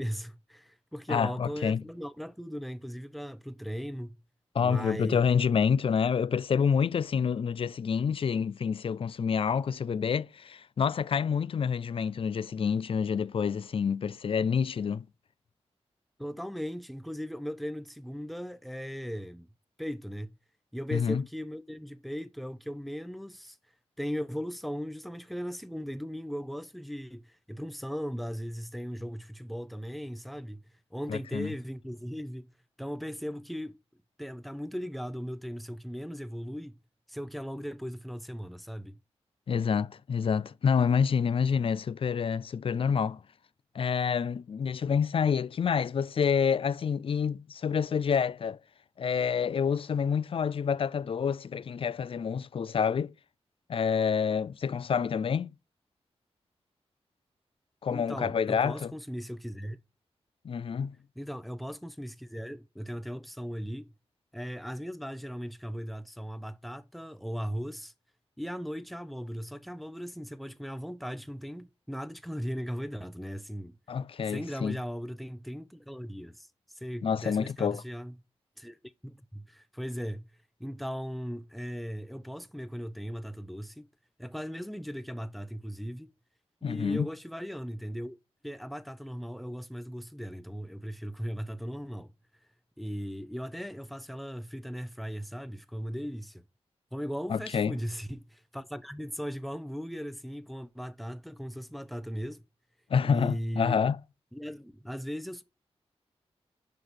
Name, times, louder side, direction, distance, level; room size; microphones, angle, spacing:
voice 1, 0.0-4.2 4.6-5.2 16.2-19.5 19.8-20.3 20.7-23.6 24.0-30.6 30.9-32.5 32.8-33.8 34.2-36.8 37.1-39.0 57.9-59.8 61.2-63.9 64.3-67.9 68.4-73.8 74.3-78.2 78.6-80.3 80.6-83.9 84.2-86.1 86.6-88.2 88.4-92.1 92.8-96.4 96.9-102.4 103.0-103.9 104.3-105.4, equal, ahead, 0.7 m, -38 dB
voice 2, 1.1-1.8 4.5-15.0 20.9-21.2 31.1-31.5 39.5-43.2 43.7-48.6 49.0-53.1 53.7-55.5 57.8-58.9 60.4-61.0 73.9-74.8 77.0-77.8 86.6-87.1 97.3-97.7 102.9-104.0, left 6 dB, 55° left, 0.4 m, -28 dB
5.7 x 5.3 x 6.2 m
wide cardioid pair, 90°, 11 cm